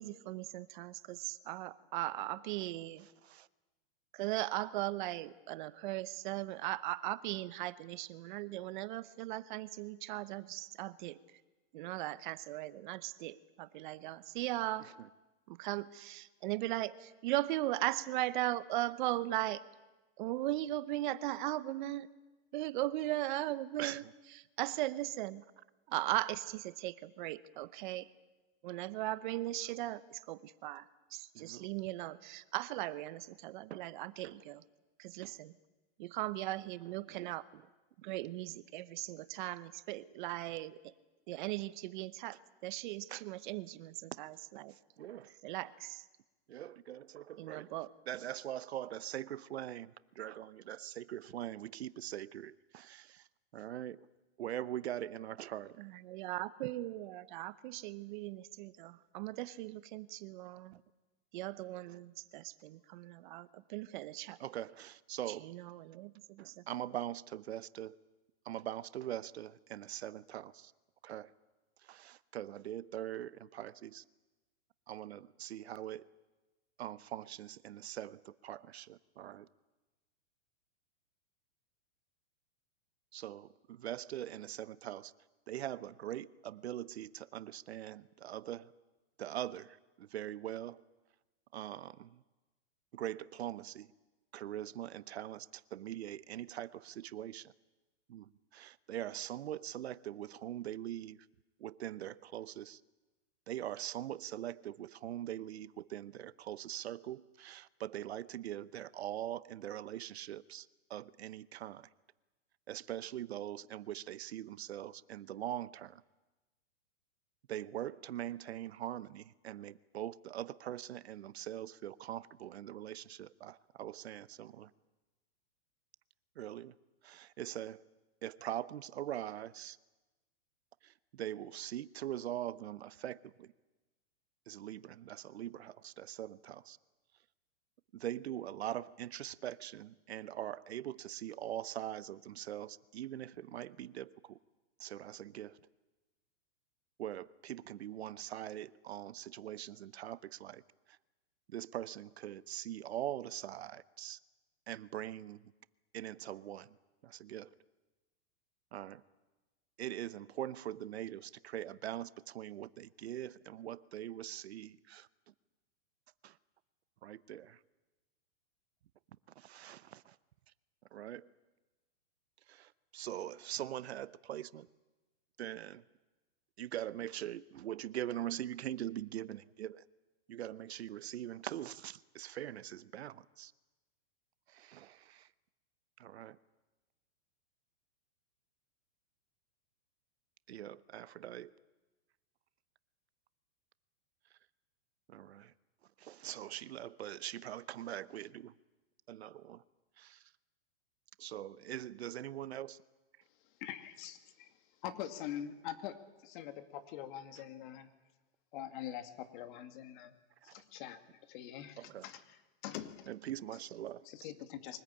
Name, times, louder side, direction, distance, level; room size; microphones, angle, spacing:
voice 1, 0.0-3.1 4.1-11.2 11.7-14.9 15.5-19.6 20.2-22.1 22.5-24.0 24.6-25.4 25.9-28.1 28.6-30.8 31.1-34.6 35.0-35.5 36.0-37.5 38.0-40.9 41.3-42.4 42.6-44.7 45.4-46.0 47.4-47.9 55.8-60.8 61.3-64.4 65.3-66.5, right 17 dB, 50° right, 1.0 m, -38 dB
voice 2, 23.8-24.1 31.3-31.7 33.7-33.9 34.2-34.3 35.2-35.4 36.8-37.6 38.0-38.1 43.1-43.2 44.7-45.4 46.5-47.7 48.1-53.3 53.5-54.1 54.4-55.8 60.7-60.8 61.9-62.0 64.4-65.5 66.4-68.0 68.4-70.7 71.0-71.3 71.8-74.0 74.9-76.1 76.8-79.5 83.1-85.1 85.5-88.7 89.2-90.8 91.5-92.2 92.9-93.9 94.3-97.5 98.1-101.3 101.6-102.8 103.5-111.9 112.7-116.0 117.5-124.7 126.4-126.7 127.0-127.8 128.2-129.8 130.8-133.5 134.5-136.8 137.9-144.4 144.8-145.6 147.0-150.6 150.9-151.0 151.5-154.2 154.7-155.4 155.9-156.8 157.0-157.5 158.7-159.0 159.8-165.1 166.2-166.4 167.0-167.6 169.4-170.2 170.9-171.3 172.5-174.7 175.4-175.8 176.6-179.8 180.3-183.5 184.5-185.3 186.0-186.4 190.5-191.5 195.1-195.5 196.0-198.5 199.1-199.6 200.0-200.2 201.2-202.8 210.4-210.6 211.8-212.1 213.1-214.1, right 12 dB, 75° right, 0.9 m, -42 dB
voice 3, 203.6-204.5 204.8-206.0 206.2-207.9 208.5-210.1 210.5-213.1 214.1-214.8, left 11 dB, 50° left, 2.2 m, -44 dB
23.5 x 20.0 x 8.8 m
hypercardioid pair, 130°, 32 cm